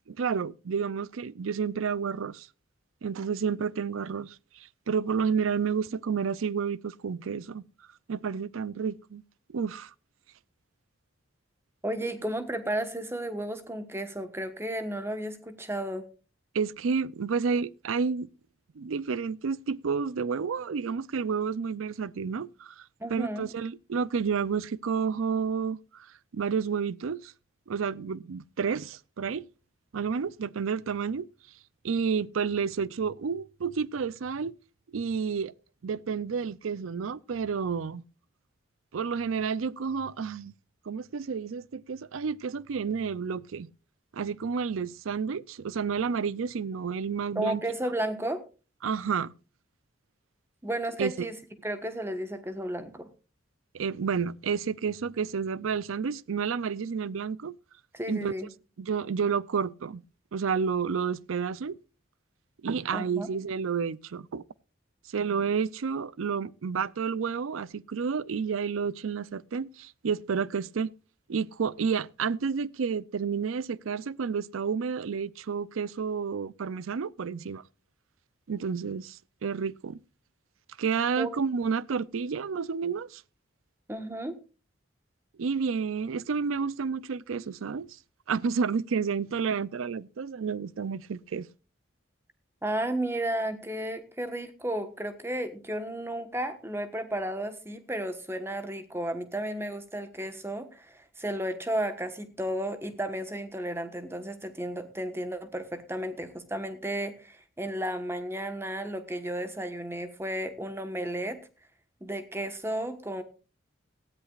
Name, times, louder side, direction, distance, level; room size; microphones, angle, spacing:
voice 1, 0.1-2.5 3.0-7.6 8.1-9.2 9.5-9.9 16.5-18.3 18.8-22.8 23.1-26.1 26.3-27.3 27.7-29.5 29.9-31.3 31.8-34.5 34.9-35.5 35.8-38.0 38.9-40.5 40.9-43.7 44.1-47.6 48.8-49.3 51.0-51.1 53.7-57.5 58.1-58.3 58.8-60.0 60.3-61.8 62.6-64.4 65.1-70.9 71.3-77.6 78.5-80.0 80.8-83.2 85.4-87.9 88.3-91.5, right 6 dB, 85° right, 0.5 m, -30 dB
voice 2, 11.8-16.0 23.0-23.5 47.3-48.4 50.6-51.4 51.6-53.1 57.9-58.5 62.9-63.3 81.2-81.3 83.9-84.4 92.6-111.4 112.0-113.2, right 1 dB, 10° right, 1.3 m, -33 dB
18.0 x 13.5 x 2.4 m
head